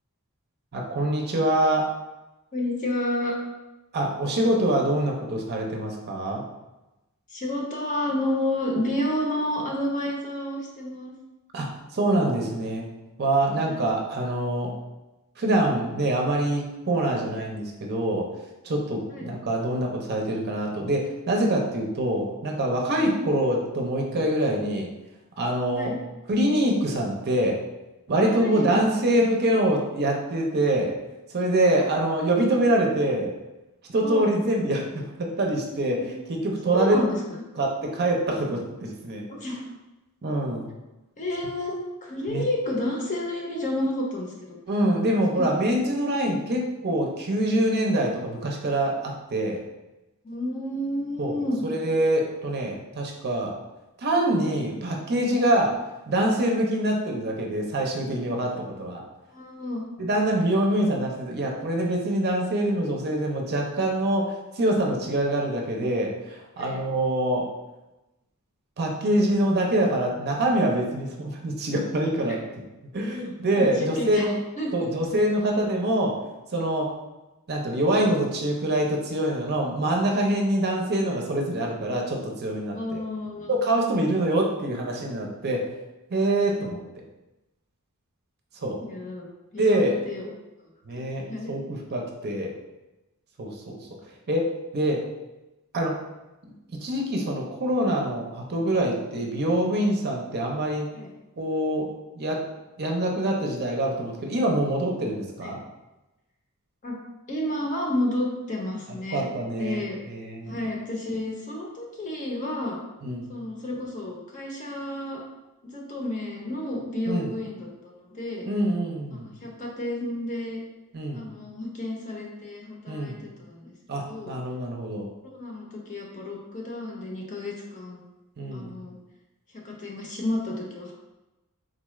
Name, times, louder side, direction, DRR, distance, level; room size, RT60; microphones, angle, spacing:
voice 1, 0.7-1.9 3.9-6.4 11.5-12.9 13.2-14.7 15.4-18.3 18.6-24.9 25.4-25.9 26.3-27.6 28.1-30.9 31.3-33.3 33.9-36.0 36.3-37.0 37.6-39.2 40.2-40.7 42.3-42.5 44.7-49.6 51.2-53.5 54.0-55.8 56.1-59.0 60.0-67.5 68.8-72.4 72.9-74.4 74.7-76.2 76.5-76.9 77.5-83.0 83.5-85.6 86.1-86.8 88.5-88.8 89.6-90.0 90.9-92.5 93.4-93.8 94.3-95.0 95.7-95.9 96.8-100.9 101.4-102.4 102.8-105.6 109.1-110.6 113.0-113.2 117.1-117.3 118.5-119.3 120.9-121.2 122.9-123.2 123.9-125.1 128.4-128.7, right 1 dB, 45° right, 0 dB, 0.6 m, -25 dB
voice 2, 2.5-3.3 7.3-11.1 13.6-14.0 19.1-19.3 22.9-23.1 25.7-26.0 28.2-28.8 32.6-32.7 34.0-34.3 36.0-36.1 36.7-37.2 39.3-39.7 41.2-44.6 45.3-45.6 50.2-51.6 59.3-59.8 66.6-66.8 73.6-74.3 74.6-74.7 82.7-83.5 88.8-89.3 89.5-90.3 90.9-91.5 100.9-101.1 105.4-105.5 106.8-107.0 107.3-109.3 109.6-110.0 110.5-112.8 113.3-115.2 115.6-118.5 119.4-120.6 121.1-123.7 124.1-124.4 125.3-128.0 128.5-128.9 129.6-130.9, left 1 dB, 35° left, -1 dB, 0.7 m, -31 dB
3.9 x 2.3 x 3.1 m, 1.0 s
head